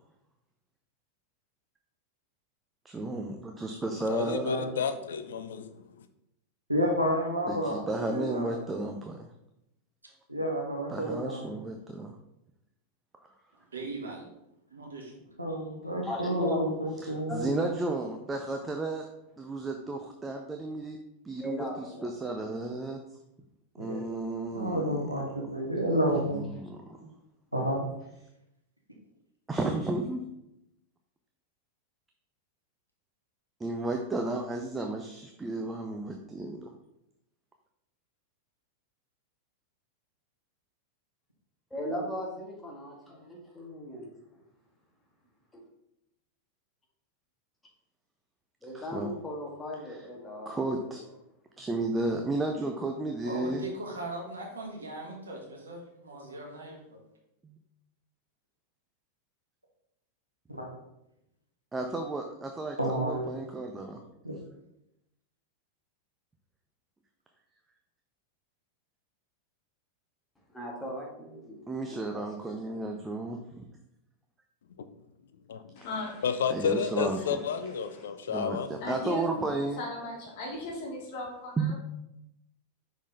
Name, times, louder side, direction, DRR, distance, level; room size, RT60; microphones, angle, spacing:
voice 1, 2.8-4.5 7.5-9.0 10.9-12.1 17.0-19.1 19.4-21.0 21.2-23.0 23.8-25.4 26.2-27.1 29.5-30.2 33.6-36.7 48.7-49.1 50.5-51.0 51.6-53.7 57.4-57.6 61.7-64.0 71.7-73.6 76.5-77.4 78.3-79.8 81.6-81.7, right 2 dB, 15° right, 3 dB, 0.5 m, -33 dB
voice 2, 4.1-5.7 6.0-6.1 75.5-75.8 76.2-79.1, left 6 dB, 60° left, 10 dB, 0.4 m, -31 dB
voice 3, 6.7-8.5 10.3-11.5 15.4-17.6 23.8-24.0 24.5-26.4 27.5-27.8 60.5-60.7 62.8-63.3 64.2-64.3, equal, 85° right, -1 dB, 1.3 m, -30 dB
voice 4, 13.7-14.3 14.7-15.3 53.2-57.0, right 2 dB, 70° right, -1 dB, 1.6 m, -40 dB
voice 5, 16.0-16.9 17.2-17.7 21.4-22.1 25.7-26.3 26.9-27.0 41.7-44.1 48.6-50.9 70.5-72.9, equal, 10° left, -2 dB, 1.8 m, -39 dB
voice 6, 75.8-76.2 77.9-78.1 78.8-79.5 79.8-81.8, left 2 dB, 45° left, -2 dB, 2.0 m, -37 dB
6.1 x 4.0 x 3.9 m, 0.84 s
figure-of-eight pair, 90°, 0 cm